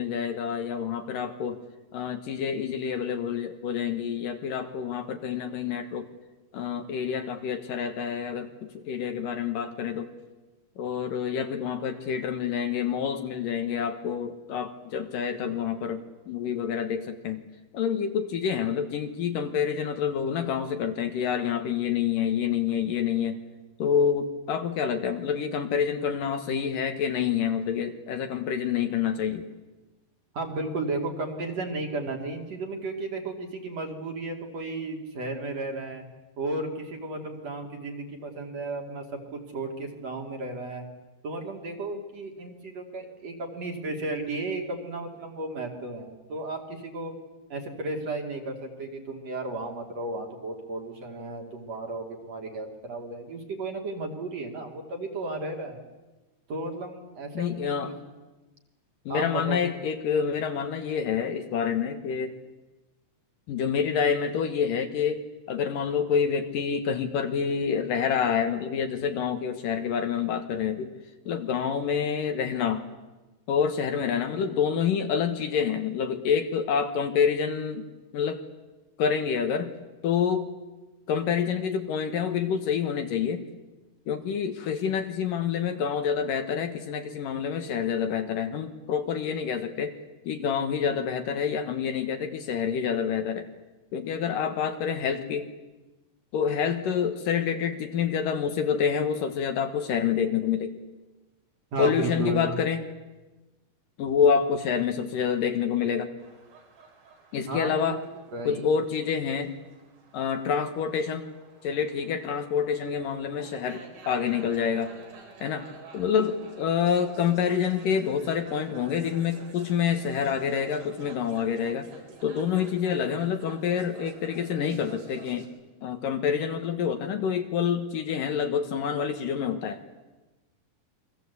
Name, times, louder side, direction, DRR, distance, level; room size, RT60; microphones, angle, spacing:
voice 1, 0.0-1.6 1.9-6.1 6.5-10.1 10.8-17.4 17.7-23.4 23.8-29.5 57.3-57.9 59.1-62.3 63.5-65.2 65.5-70.9 71.3-72.9 73.5-77.8 78.1-78.4 79.0-79.7 80.0-80.5 81.1-83.4 84.1-90.0 90.3-93.5 93.9-95.5 96.3-100.7 101.8-102.8 104.0-106.1 107.3-108.0 108.4-109.5 110.1-111.2 111.6-114.9 115.4-115.7 115.9-121.9 122.2-125.4 125.8-129.8, left 7 dB, 65° left, 7 dB, 2.7 m, -27 dB
voice 2, 30.3-36.0 36.4-40.9 41.2-47.1 47.5-55.8 56.5-57.6 57.9-58.0 59.1-59.6 101.7-102.6 107.5-108.0 108.3-108.7 113.4-113.5, right 2 dB, 45° right, 2 dB, 3.5 m, -34 dB
sound 1, 106.2-125.5, right 4 dB, 65° right, 5.6 m, -50 dB
29.0 x 23.0 x 8.3 m, 1.1 s
omnidirectional pair, 4.5 m